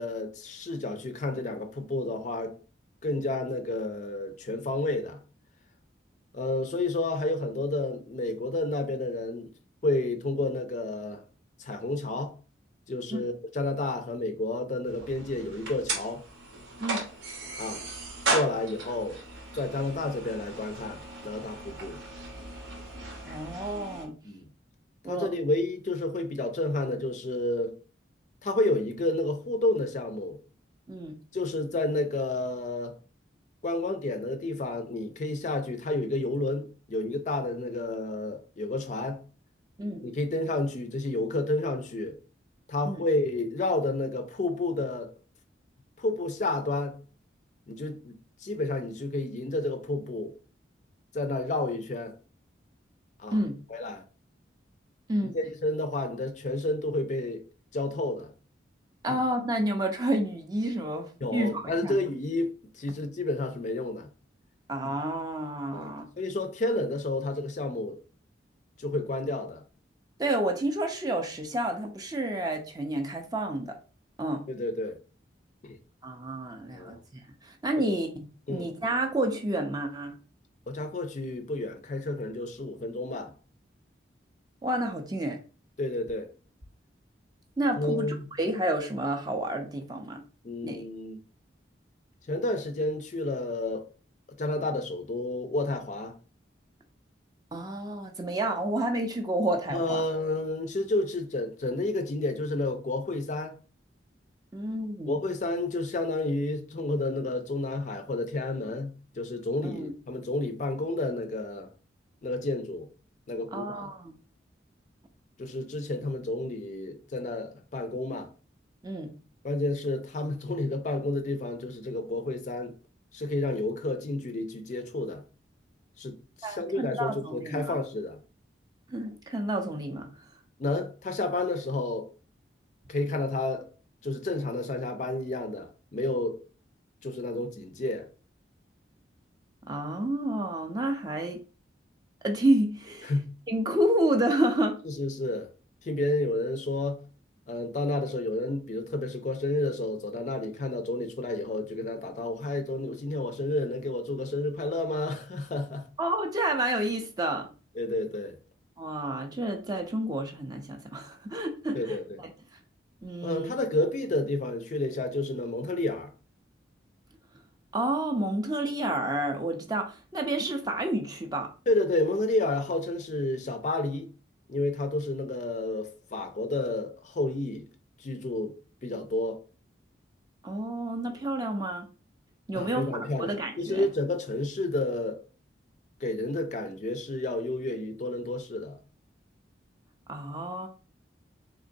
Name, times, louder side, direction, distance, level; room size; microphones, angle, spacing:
voice 1, 0.0-2.5 3.0-5.2 6.3-9.5 9.8-11.2 11.6-12.3 12.9-16.2 17.6-17.8 18.3-19.2 19.6-22.0 24.3-24.5 25.1-27.7 28.4-30.4 31.3-33.0 33.6-39.2 40.0-42.2 42.7-45.1 46.0-47.0 47.7-48.1 48.4-50.4 51.1-52.1 53.2-53.4 53.7-54.0 55.3-57.4 57.7-58.3 59.1-59.2 61.2-64.1 65.7-68.0 68.8-69.6 74.5-75.0 75.6-75.8 76.7-77.0 77.8-78.0 78.5-78.7 80.7-83.3 85.8-86.3 87.8-88.3 90.4-91.2 92.3-93.9 94.4-96.2 99.7-103.6 105.1-111.7 112.2-112.9 113.3-113.9 115.4-118.3 119.4-122.8 123.1-125.2 126.0-128.2 130.6-132.1 132.9-133.7 134.0-136.4 137.0-138.1 143.0-143.3 144.8-145.5 145.8-147.0 147.5-155.9 157.8-158.4 161.7-162.2 163.2-166.1 171.7-174.1 174.5-177.7 178.0-179.4 182.5-185.2 186.0-188.8, left 2 dB, 40° left, 0.4 m, -30 dB
sound 1, 14.9-24.1, right 2 dB, 85° right, 1.0 m, -36 dB
voice 2, 23.3-24.1 25.0-25.3 30.9-31.2 39.8-40.1 42.9-43.0 53.3-53.6 55.1-55.3 59.0-62.0 64.7-66.0 70.2-73.8 74.2-74.4 76.0-78.1 78.5-80.1 84.6-85.4 87.6-90.2 90.6-90.8 97.5-100.0 104.5-105.1 109.6-109.9 113.5-114.1 118.8-119.1 126.4-127.8 128.9-130.2 139.7-141.4 142.2-143.1 143.5-144.8 156.0-157.5 158.8-162.0 163.0-163.5 167.7-171.5 180.4-181.9 182.5-183.9 190.1-190.7, right 1 dB, 20° right, 0.4 m, -30 dB
3.6 x 2.9 x 2.6 m
head